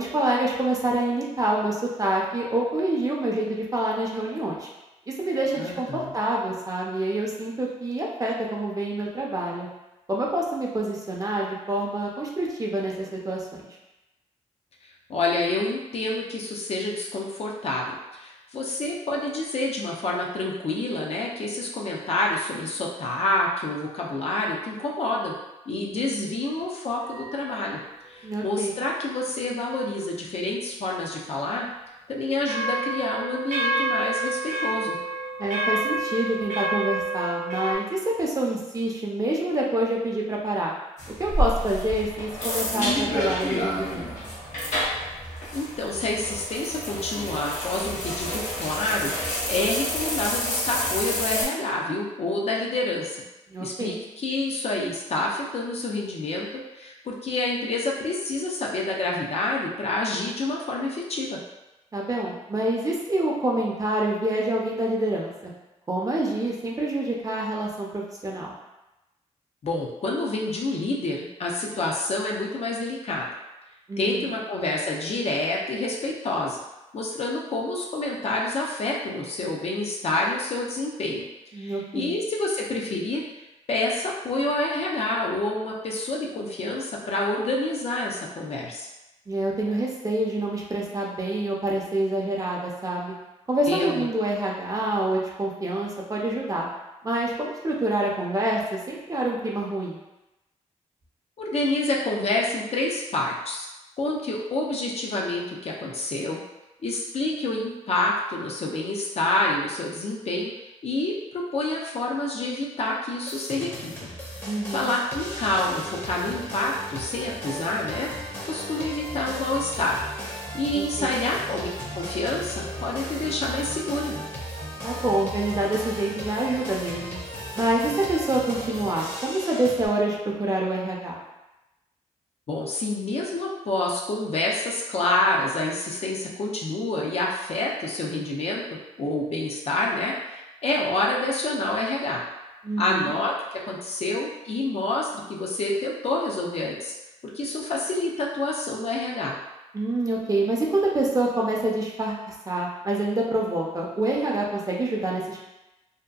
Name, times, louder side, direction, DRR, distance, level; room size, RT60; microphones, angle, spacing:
voice 1, 0.0-4.7 5.1-9.7 10.1-13.6 25.9-26.4 28.2-28.7 35.4-40.7 41.2-44.1 53.5-54.0 61.9-65.5 65.9-68.5 73.9-74.3 81.5-82.1 89.3-93.1 93.5-96.7 97.0-100.0 114.5-114.9 120.7-121.1 124.8-127.2 127.5-131.2 142.6-143.1 149.7-155.4, right 1 dB, 30° right, -2 dB, 0.5 m, -27 dB
voice 2, 5.6-6.1 15.1-25.3 25.7-27.8 28.1-31.7 32.1-35.0 45.5-49.1 49.5-53.2 53.6-61.4 69.6-73.3 74.0-76.6 76.9-81.2 81.6-83.2 83.7-88.9 93.7-94.1 101.4-103.7 104.0-106.4 106.8-110.5 110.8-114.1 114.3-118.1 118.5-120.0 120.3-121.7 121.9-124.1 132.5-138.6 139.0-142.2 142.8-146.9 147.3-149.3, left 2 dB, 60° left, -2 dB, 0.5 m, -28 dB
sound 1, 27.0-27.6 32.5-37.7, right 2 dB, 80° right, 0.6 m, -28 dB
sound 2, 41.0-51.4, equal, 85° left, 0.9 m, -29 dB
sound 3, 113.3-129.9, equal, 15° left, 0.6 m, -36 dB
2.7 x 2.2 x 2.3 m, 0.98 s
cardioid pair, 85°, 12 cm